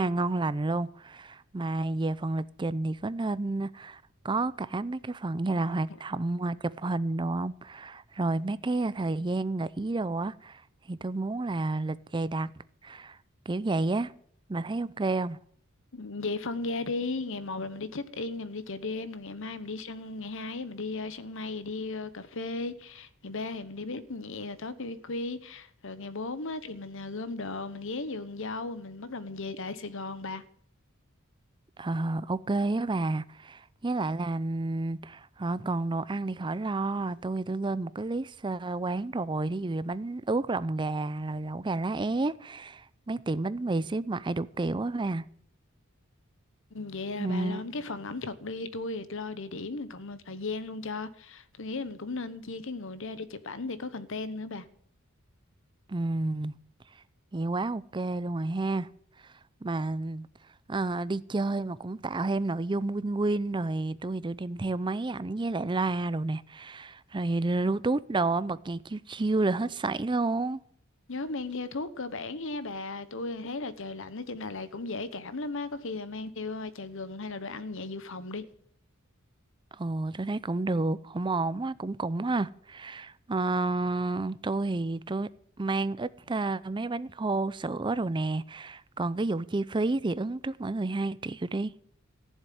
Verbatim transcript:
là ngon lành luôn. Mà về phần lịch trình thì có nên có cả mấy cái phần như là hoạt động à, chụp hình đồ không, rồi mấy cái à, thời gian nghỉ đồ á, thì tôi muốn là lịch dày đặc kiểu vậy á, mà thấy ok không? Vậy phân ra đi, ngày một là mình đi check in, ngày mình đi chợ đêm, rồi ngày mai mình đi săn, ngày hai á, mình đi ờ, săn mây, rồi đi ờ, cà phê, ngày ba thì mình đi picnic nhẹ, rồi tối bê bê kiu, rồi ngày bốn á, thì mình ờ, gom đồ, mình ghé vườn dâu, rồi mình bắt đầu mình về lại Sài Gòn bà. Ờ ok á bà, với lại là ừm, ờ, còn đồ ăn thì khỏi lo, tôi tôi lên một cái list ờ, quán rồi, ví dụ là bánh ướt lòng gà, rồi lẩu gà lá é, mấy tiệm bánh mì xíu mại đủ kiểu á bà. Ừ, vậy là bà lo Ừ. cái phần ẩm thực đi, tôi thì lo địa điểm, rồi cộng một thời gian luôn cho. Tôi nghĩ là mình cũng nên chia cái người ra để chụp ảnh để có content nữa bà. Ừ, vậy quá ok luôn rồi ha. Mà ờ, đi chơi mà cũng tạo thêm nội dung win-win, rồi tôi tôi đem theo máy ảnh với lại loa đồ nè, rồi Bluetooth đồ bật nhạc chill chill là hết sảy luôn. Nhớ mang theo thuốc cơ bản ha bà, tôi thấy là trời lạnh ở trên Đà Lạt cũng dễ cảm lắm á, có khi là mang theo ờ, trà gừng hay là đồ ăn nhẹ dự phòng đi. Ừ, tôi thấy cũng được, ổn ổn á, cũng cũng ha. Ờ, tôi thì tôi mang ít à, mấy bánh khô sữa rồi nè, còn cái vụ chi phí thì ứng trước mỗi người hai triệu đi.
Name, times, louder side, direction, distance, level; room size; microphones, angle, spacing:
voice 1, 0.0-10.6 10.9-12.5 12.8-13.2 13.5-14.1 14.5-15.4 31.8-45.2 47.2-47.6 55.9-56.5 57.3-58.9 59.6-60.3 60.7-70.6 79.7-85.3 85.6-91.7, right 2 dB, 20° right, 0.5 m, -30 dB
voice 2, 15.9-30.4 46.7-54.7 71.1-78.5, left 3 dB, 65° left, 1.1 m, -36 dB
14.5 x 7.4 x 9.3 m
head